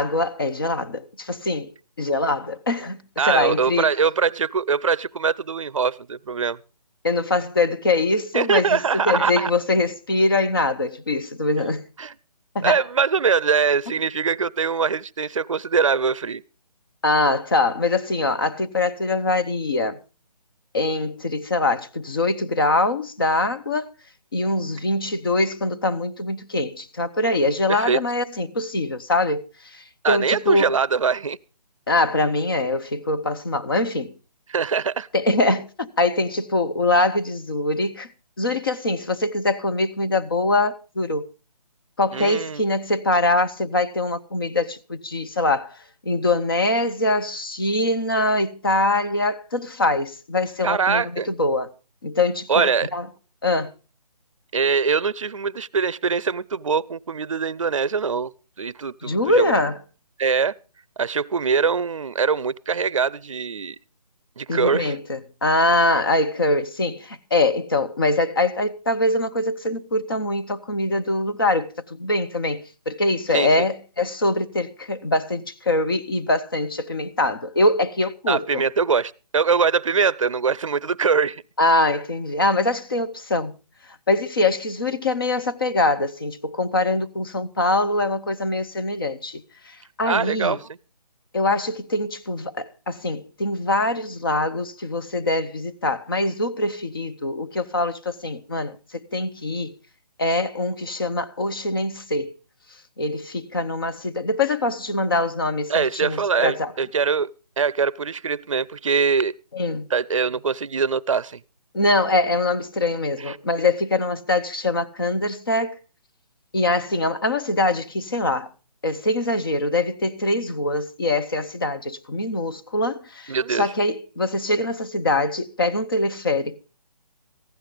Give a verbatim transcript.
A água é gelada. Tipo assim, gelada. Ah, Sei lá, eu, entre... eu, pra, eu, pratico, eu pratico o método Wim Hof, não tem problema. Eu não faço ideia do que é isso, mas isso quer dizer que você respira e nada, tipo isso, tô pensando. É, mais ou menos, é, significa que eu tenho uma resistência considerável a frio. Ah, tá, mas assim, ó, a temperatura varia entre, sei lá, tipo dezoito graus da água e uns vinte e dois quando tá muito, muito quente. Então é por aí, é gelada, Perfeito. Mas é assim, possível, sabe? Então, ah, nem tipo... é tão gelada, vai. Ah, pra mim é, eu fico, eu passo mal, mas enfim. Tem, aí tem tipo o Lago de Zurique. Zurique, assim, se você quiser comer comida boa, juro. Qualquer hum. esquina que você parar, você vai ter uma comida tipo de, sei lá, Indonésia, China, Itália, tanto faz. Vai ser uma Caraca. comida muito boa. Então, tipo. Olha, ah. é, eu não tive muita experiência, experiência muito boa com comida da Indonésia, não. E tu, tu, Jura? Tu já... É, acho que eu comi eram, eram muito carregados de. De curry. Ah, ai, curry, sim. É, então, mas aí, aí, talvez é uma coisa que você não curta muito a comida do lugar, o que tá tudo bem também. Porque é isso, sim, é, sim. é sobre ter bastante curry e bastante apimentado. Eu, é que eu curto. Ah, pimenta eu gosto. Eu, eu gosto da pimenta, eu não gosto muito do curry. Ah, entendi. Ah, mas acho que tem opção. Mas enfim, acho que Zurique é meio essa pegada, assim, tipo, comparando com São Paulo, é uma coisa meio semelhante. Aí, ah, legal, sim. Eu acho que tem, tipo, assim, tem vários lagos que você deve visitar, mas o preferido, o que eu falo, tipo assim, mano, você tem que ir, é um que chama Ochinense. Ele fica numa cidade... Depois eu posso te mandar os nomes. É, você ia falar, é, eu quero, é, eu quero por escrito mesmo, porque tá, eu não consegui anotar, assim. Não, é, é um nome estranho mesmo, mas é, fica numa cidade que chama Kandersteg, e assim, é uma cidade que, sei lá, é, sem exagero, deve ter três ruas, e essa é a cidade, é tipo minúscula. Meu Deus. Só que aí você chega nessa cidade, pega um teleférico,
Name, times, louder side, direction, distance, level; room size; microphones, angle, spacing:
voice 1, 0.0-3.9 7.0-11.9 12.5-12.8 17.0-20.0 20.7-23.9 24.3-29.4 29.7-30.7 31.9-34.1 35.1-38.1 38.4-41.3 42.0-45.8 46.0-51.7 52.0-53.1 53.4-53.7 59.0-59.8 64.5-78.6 81.6-83.6 84.1-90.6 91.3-99.7 100.2-102.3 103.0-106.7 109.5-109.9 111.7-115.8 116.5-118.5 118.8-126.6, left 2 dB, 35° left, 0.8 m, -23 dB
voice 2, 3.2-6.6 8.3-9.5 12.0-12.1 12.6-16.4 27.7-28.0 30.0-31.4 34.5-35.1 42.1-42.7 50.6-51.3 52.5-52.9 54.5-58.3 58.6-59.5 60.2-60.5 61.0-63.8 64.4-64.9 73.3-73.7 78.3-81.4 90.0-90.6 105.7-107.3 107.6-109.4 109.9-111.4 113.3-113.4 123.3-123.7, right 5 dB, 50° right, 0.6 m, -22 dB
15.0 x 12.0 x 5.0 m
hypercardioid pair, 175°, 21 cm